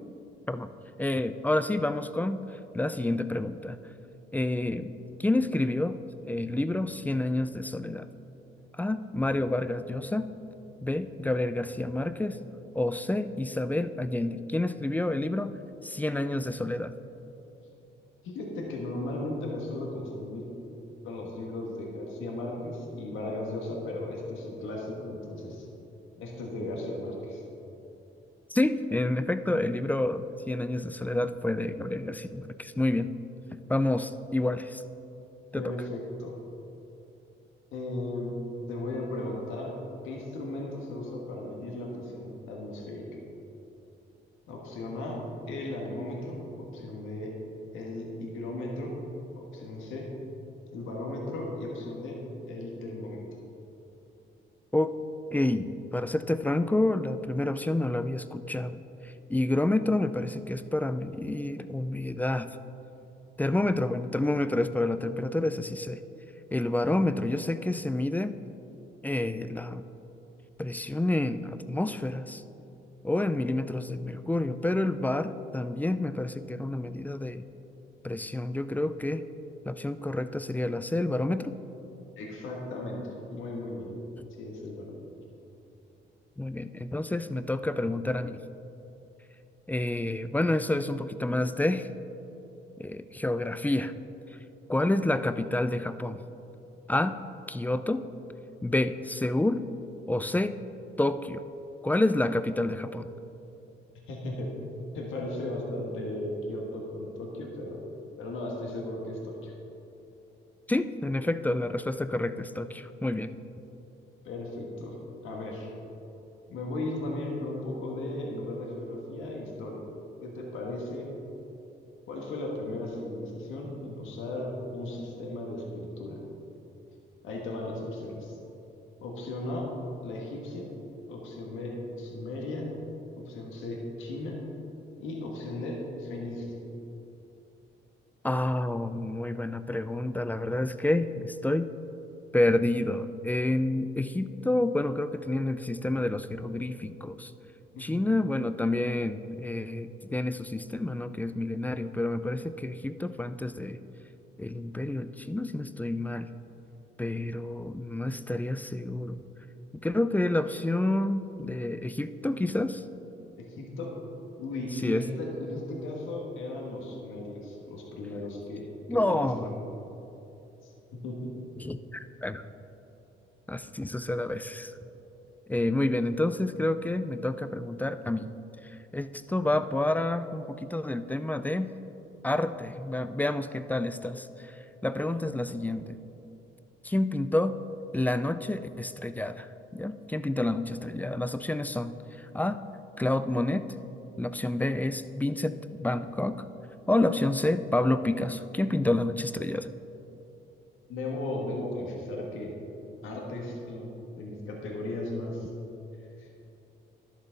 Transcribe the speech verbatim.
Perdón. Eh, ahora sí, vamos con la siguiente pregunta. Eh, ¿quién escribió el libro Cien años de soledad? A. Mario Vargas Llosa. B. Gabriel García Márquez. O C. Isabel Allende. ¿Quién escribió el libro Cien años de soledad? Fíjate que normalmente me suelo confundir con los libros de García Márquez y Vargas Llosa, pero este es un clásico, entonces este es de García Márquez. Sí, en efecto, el libro Cien años de soledad fue de Gabriel García Márquez. Muy bien. Vamos iguales. Te toca. Perfecto. Em, te voy a preguntar, ¿qué instrumento se usa para medir la presión atmosférica? Opción A, el anemómetro. Opción B, el higrómetro. Opción C, el barómetro. Y opción D, el termómetro. Ok, para serte franco, la primera opción no la había escuchado. Higrómetro me parece que es para medir humedad. Termómetro, bueno, termómetro es para la temperatura, ese sí sé. El barómetro, yo sé que se mide eh, la presión en atmósferas o en milímetros de mercurio, pero el bar también me parece que era una medida de presión. Yo creo que la opción correcta sería la C, el barómetro. Exactamente. Muy, muy bien. Sí, es el barómetro. Muy bien, entonces me toca preguntar a mí. Eh, bueno, eso es un poquito más de eh, geografía. ¿Cuál es la capital de Japón? A, Kioto. B, Seúl. O C, Tokio. ¿Cuál es la capital de Japón? Me parece bastante Kioto con Tokio, pero, pero no, estoy seguro que es Tokio. Sí, en efecto, la respuesta correcta es Tokio. Muy bien. Perfecto. A ver, me voy a ir también con un poco de, en lugar de geografía, e historia. ¿Qué te parece? ¿Cuál fue la primera civilización en usar un sistema de escritura? Ahí te van las opciones. Opción A, la egipcia. Opción B, Sumeria. Opción C, China. Y opción D, Fenicia. Ah, muy buena pregunta. La verdad es que estoy perdido. En Egipto, bueno, creo que tenían el sistema de los jeroglíficos. China, bueno, también eh, tiene su sistema, ¿no? Que es milenario, pero me parece que Egipto fue antes de el Imperio Chino, si no estoy mal, pero no estaría seguro. Creo que la opción de Egipto, quizás, Egipto. Uy, sí en es. este, en este caso eran los sumerios los primeros que, que utilizaban. No. Bueno, así sucede a veces. Eh, muy bien, entonces creo que me toca preguntar a mí. Esto va para un poquito del tema de arte. Ve- Veamos qué tal estás. La pregunta es la siguiente. ¿Quién pintó la noche estrellada? ¿Ya? ¿Quién pintó la noche estrellada? Las opciones son A. Claude Monet, la opción B es Vincent Van Gogh o la opción C. Pablo Picasso. ¿Quién pintó la noche estrellada? Debo, debo confesar que arte es una de mis categorías más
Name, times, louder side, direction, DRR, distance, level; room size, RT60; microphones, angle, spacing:
voice 1, 1.0-3.8 4.3-4.9 5.2-8.1 8.8-10.4 10.8-12.4 12.7-15.6 15.8-16.9 28.5-33.1 33.7-34.8 35.5-35.7 54.7-54.9 55.3-62.6 63.4-66.0 66.5-68.4 69.0-69.8 70.6-72.4 73.0-77.5 78.0-79.3 79.7-81.5 84.2-84.3 86.4-88.4 89.7-91.9 92.8-93.9 94.7-96.2 96.9-97.2 97.5-98.1 98.6-99.6 100.1-100.6 101.0-101.4 101.8-103.1 110.7-113.3 138.2-141.7 142.3-147.3 147.8-153.8 154.4-156.3 157.0-159.2 159.7-162.8 164.7-165.1 168.9-169.6 171.6-172.4 173.5-174.7 175.5-178.3 178.6-181.8 182.2-184.5 184.8-186.0 186.8-187.6 187.9-192.6 193.0-193.7 194.2-196.5 196.9-199.7, left 1 dB, 10° left, 11 dB, 0.3 m, -29 dB
voice 2, 18.2-20.4 21.0-25.7 26.2-27.4 35.5-36.3 37.7-38.3 38.7-39.7 40.0-43.0 44.5-45.2 45.5-47.3 47.7-49.0 49.4-50.1 50.7-52.2 52.5-53.2 82.2-83.9 84.4-85.0 104.1-104.5 104.9-107.8 108.2-109.5 114.2-114.9 115.2-115.7 116.5-119.8 120.2-121.1 122.1-126.2 127.2-128.4 129.0-129.7 130.0-130.7 131.1-132.7 133.2-134.4 135.0-136.5 147.7-147.9 163.5-163.9 164.4-168.6 168.9-169.6 170.6-171.2 200.9-202.5 203.0-203.9 204.2-205.5 206.2-206.3, left 2 dB, 85° left, -1 dB, 1.5 m, -36 dB
11.0 x 7.0 x 4.0 m, 2.9 s
cardioid pair, 90°, 20 cm